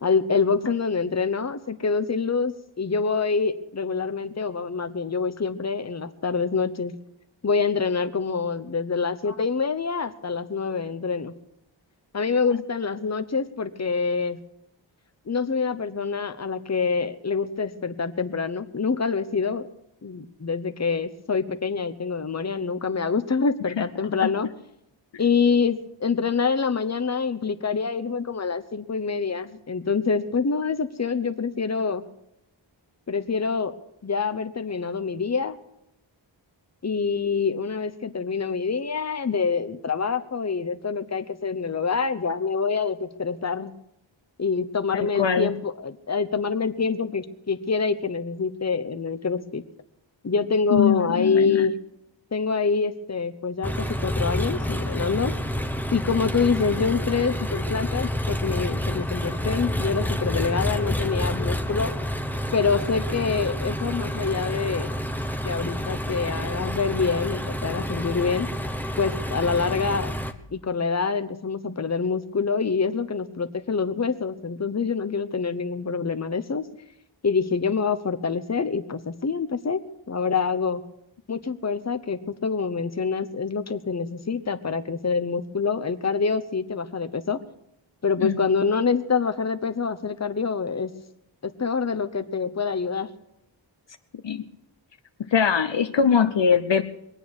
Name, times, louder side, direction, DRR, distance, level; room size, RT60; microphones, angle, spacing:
voice 1, 0.0-6.9 7.4-11.3 12.1-14.4 15.3-19.7 20.0-24.5 25.2-32.0 33.1-33.8 34.0-35.6 36.8-43.7 44.4-49.6 50.2-51.8 52.3-55.3 55.9-61.9 62.5-64.9 65.4-68.5 69.0-70.1 70.5-76.7 77.2-79.8 80.1-80.8 81.3-87.4 88.0-90.9 91.4-93.1, left 5 dB, 35° left, 9 dB, 0.9 m, -26 dB
voice 2, 44.9-45.5 50.7-51.7 88.2-88.4 94.2-94.5 95.3-96.8, left 7 dB, 65° left, 10 dB, 0.7 m, -22 dB
Engine, 53.6-70.3, equal, 5° left, 0.9 m, -29 dB
22.0 x 9.1 x 6.4 m, 0.82 s
wide cardioid pair, 75°, 46 cm